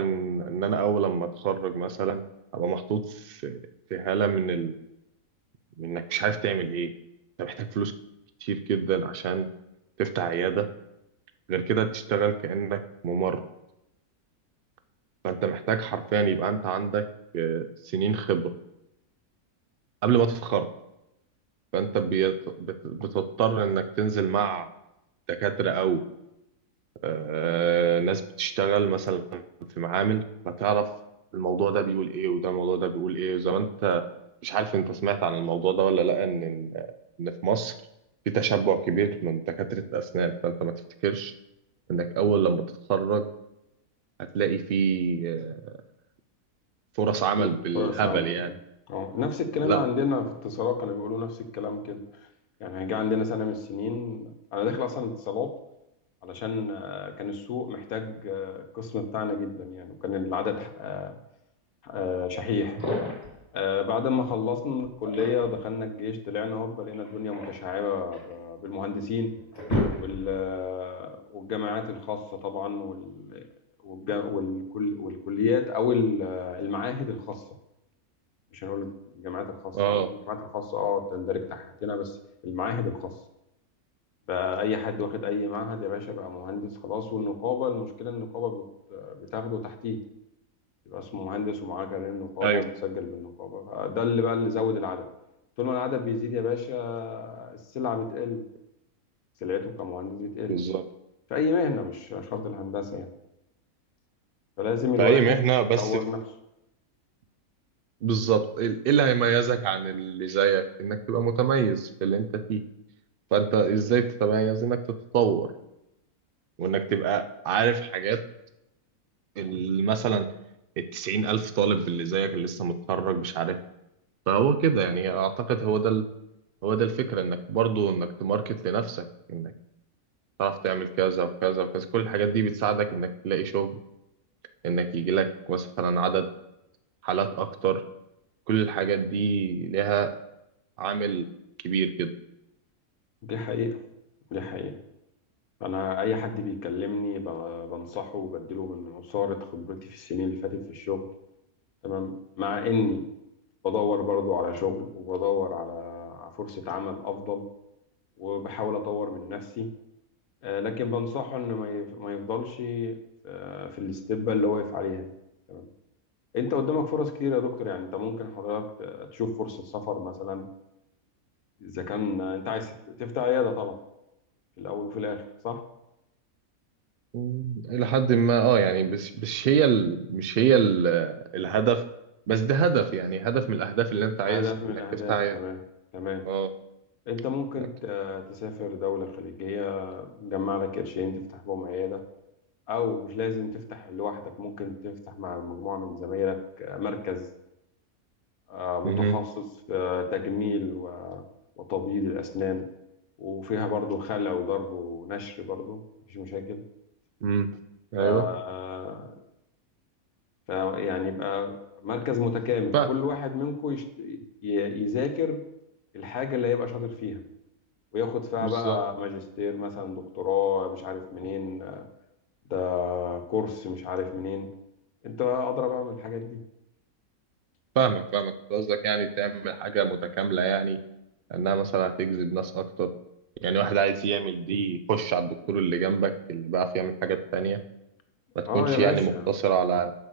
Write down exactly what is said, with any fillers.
ان إن انا اول لما اتخرج مثلا ابقى محطوط في في حاله من ال... من انك مش عارف تعمل ايه. انت محتاج فلوس كتير جدا عشان تفتح عياده، غير كده تشتغل كانك ممرض. فانت محتاج حرفيا يبقى انت عندك آه، سنين خبره قبل ما تتخرج. فانت بيت- بت- بتضطر انك تنزل مع دكاتره او آه، ناس بتشتغل مثلا في معامل، فتعرف الموضوع ده بيقول ايه وده الموضوع ده بيقول ايه. وزي ما انت مش عارف انت سمعت عن الموضوع ده ولا لا، ان ان في مصر في تشبع كبير من دكاترة اسنان. فانت ما تفتكرش انك اول لما تتخرج هتلاقي فيه آه، فرص عمل فرص بالهبل عمل. يعني. اه، نفس الكلام لا. عندنا في اتصالات كانوا بيقولوا نفس الكلام كده. يعني جه عندنا سنة من السنين، أنا داخل أصلا اتصالات علشان آه، كان السوق محتاج آه، القسم بتاعنا جدا يعني، وكان العدد آه، آه، شحيح. آه، بعد ما خلصنا الكلية ودخلنا الجيش طلعنا هوب لقينا الدنيا متشعبة بالمهندسين وال- آه، والجامعات الخاصة طبعا وال- والجا- والكل- والكليات أو ال- آه، المعاهد الخاصة. مش هنقول الجامعات الخاصة، اه. الجامعات الخاصة اه تندرج تحتنا، بس المعاهد الخاصة بقى أي حد واخد أي معهد يا باشا بقى مهندس خلاص. والنقابة، المشكلة إن النقابة بت- بتاخده تحتيه، يبقى اسمه مهندس ومعاه كارنيه النقابة ايوه. ومسجل بالنقابة. فده اللي بقى اللي زود العدد. طول ما العدد بيزيد يا باشا السلعة بتقل، سلعته كمهندس بتقل بالظبط. في أي مهنة، مش مش شرط الهندسة يعني. فلازم في اي الواحد مهنة، بس يطور نفسه. بالظبط. ايه اللي هيميزك عن اللي زيك؟ انك تبقى متميز في اللي انت فيه. فانت ازاي تتميز؟ انك تتطور، وانك تبقى عارف حاجات ال- مثلا التسعين ألف طالب اللي زيك اللي لسه متخرج مش عارف. فهو كده يعني. أعتقد هو ده ال... هو ده الفكرة، إنك برضو إنك تماركت لنفسك، إنك تعرف تعمل كذا وكذا وكذا. كل الحاجات دي بتساعدك إنك تلاقي شغل، إنك يجيلك مثلا عدد حالات أكتر. كل الحاجات دي لها عامل كبير جدا. دي حقيقة، دي حقيقة. أنا أي حد بيكلمني ب- بنصحه وبديله من عصارة خبرتي في السنين اللي فاتت في الشغل. تمام، مع إني بدور برضو على شغل وبدور على فرصة عمل أفضل وبحاول أطور من نفسي. آه، لكن بنصحه إنه ما يف- ما يفضلش آه، في الاستبة اللي هو واقف عليها. تمام. أنت قدامك فرص كتير يا دكتور، يعني أنت ممكن حضرتك تشوف فرصة سفر مثلا، إذا كان أنت عايز تفتح عيادة طبعا في الأول وفي الآخر، صح؟ مم، إلى حد ما اه يعني. بس مش هي ال... مش هي ال... الهدف. بس ده هدف يعني، هدف من الأهداف اللي أنت هدف عايز من إنك تفتح الأهداف، عيادة. تمام تمام. اه. انت ممكن ت- تسافر دولة خليجية تجمع لك قرشين تفتح بهم عيادة، او مش لازم تفتح لوحدك، ممكن تفتح مع مجموعة من زمايلك مركز آه، مهم. متخصص في تجميل و- وتبييض الأسنان، وفيها برضو خلع وضرب ونشر برضو مفيش مشاكل. مم. ايوه. ف فيعني يبقى مركز ف متكامل، كل واحد منكم يشت... ي- يذاكر الحاجة اللي هيبقى شاطر فيها وياخد فيها بقى بالظبط. ماجستير مثلا، دكتوراه مش عارف منين، ده كورس مش عارف منين. انت ادرى بقى من الحاجات دي. فاهمك فاهمك قصدك يعني تعمل حاجه متكامله يعني، انها مثلا هتجذب ناس اكتر. يعني واحد عايز يعمل دي يخش على الدكتور اللي جنبك اللي بقى يعمل حاجات تانية، ما اه يا تكونش يعني باشا. مقتصر على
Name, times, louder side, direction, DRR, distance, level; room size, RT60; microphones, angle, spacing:
voice 1, 0.0-2.2 2.5-3.6 3.9-4.7 5.8-6.9 7.4-7.9 8.4-9.5 10.0-10.7 11.5-13.4 15.2-17.1 17.3-17.7 17.9-18.5 20.0-20.7 21.7-24.7 25.3-26.0 27.0-29.4 29.8-30.9 31.3-34.0 34.4-36.9 37.2-37.7 38.3-40.7 41.0-41.3 41.9-42.6 42.9-43.2 44.3-45.7 47.0-48.5 49.6-49.8 79.7-80.1 92.4-92.7 100.5-100.8 105.0-106.0 108.0-112.6 113.3-115.5 116.6-118.2 119.4-120.3 120.8-123.6 124.3-126.1 126.6-129.5 130.4-133.8 134.6-136.3 137.0-137.8 138.5-140.2 140.8-141.3 141.6-142.1 177.1-181.8 182.3-185.4 186.3-186.5 198.8-199.2 207.2-207.5 207.9-208.2 212.7-212.9 218.4-218.8 227.8-230.8 231.3-232.9 233.4-237.6 238.4-239.9, right 7 dB, 55° right, 11 dB, 0.6 m, -26 dB
voice 2, 47.4-48.2 48.9-52.0 52.6-55.5 56.2-61.1 61.8-62.8 63.5-69.3 70.0-73.5 73.8-77.4 78.5-82.2 82.4-83.1 84.3-88.6 88.9-90.0 90.9-95.1 95.6-98.4 99.4-100.6 101.3-103.1 104.6-105.4 105.8-106.2 143.2-143.8 144.3-144.8 145.6-151.0 151.8-153.0 153.6-157.4 158.2-159.7 160.4-163.0 163.2-165.1 165.5-165.7 166.3-170.5 171.6-173.8 174.6-175.6 184.3-185.6 185.9-186.3 187.1-192.0 192.7-197.2 198.5-201.2 201.6-202.6 203.2-205.8 206.1-206.6 208.0-209.1 210.5-215.4 215.9-217.2 217.9-221.8 222.5-224.5 225.0-226.4 238.5-239.3, left 6 dB, 80° left, 7 dB, 1.4 m, -30 dB
sound 1, 62.6-63.4 64.8-65.7 66.9-68.3 68.9-69.0 69.3-70.5, left 1 dB, 35° left, 2.8 m, -31 dB
8.0 x 5.6 x 6.5 m, 0.86 s
omnidirectional pair, 1.5 m